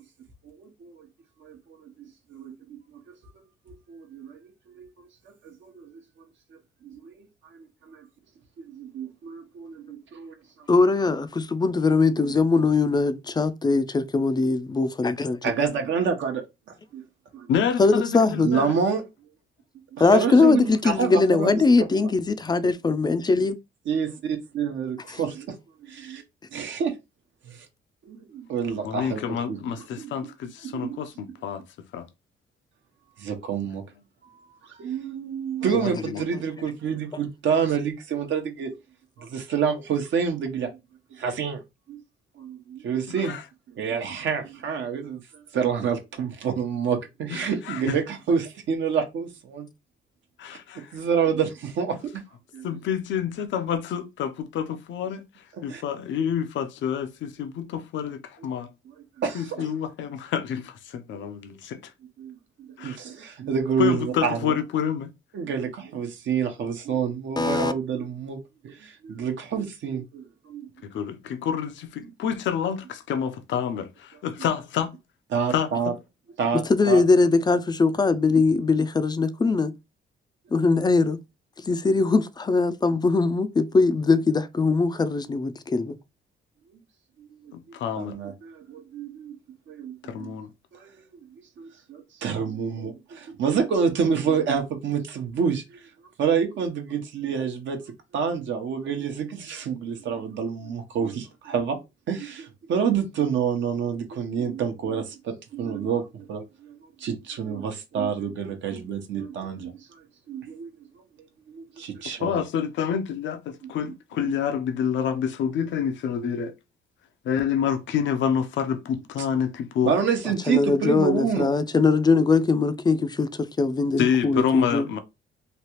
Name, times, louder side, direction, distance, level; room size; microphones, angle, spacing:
voice 1, 0.4-1.1 1.4-3.0 3.7-4.4 4.7-5.1 5.4-6.0 6.8-7.2 7.5-8.1 8.6-10.7 15.4-16.4 16.9-17.0 17.3-17.5 18.4-19.0 19.9-21.9 23.9-26.2 26.5-26.9 27.4-27.7 28.0-30.3 30.6-31.0 31.4-31.5 33.2-33.8 34.2-38.7 39.2-40.7 41.1-41.6 41.9-42.0 42.4-43.3 43.7-49.7 50.9-52.2 52.5-52.7 55.7-55.8 58.5-58.6 58.8-59.7 62.2-64.5 65.3-70.7 72.0-72.1 75.3-75.9 76.4-77.0 86.7-86.8 87.2-87.5 88.0-89.4 89.7-90.3 90.7-91.0 91.3-95.9 96.2-97.8 98.1-101.8 102.1-110.9 111.5-112.4 113.6-113.7 114.2-114.4 119.8-121.5, right 6 dB, 70° right, 0.9 m, -28 dB
voice 2, 10.7-15.5 17.8-18.5 20.0-23.6 25.1-25.2 35.7-35.8 67.4-67.7 76.5-79.8 80.5-81.2 81.6-86.0 120.5-124.9, left 3 dB, 20° left, 0.4 m, -21 dB
voice 3, 17.5-18.7 28.8-31.6 31.9-32.1 35.7-36.2 43.2-43.4 47.3-48.0 50.4-51.0 52.6-55.2 55.6-58.7 59.3-61.9 62.8-63.0 63.8-65.1 70.8-74.9 75.5-75.7 87.5-88.2 90.0-90.5 112.2-116.5 117.2-119.9 124.0-125.0, left 8 dB, 70° left, 0.6 m, -28 dB
3.1 x 2.3 x 2.9 m
cardioid pair, 90°, 20 cm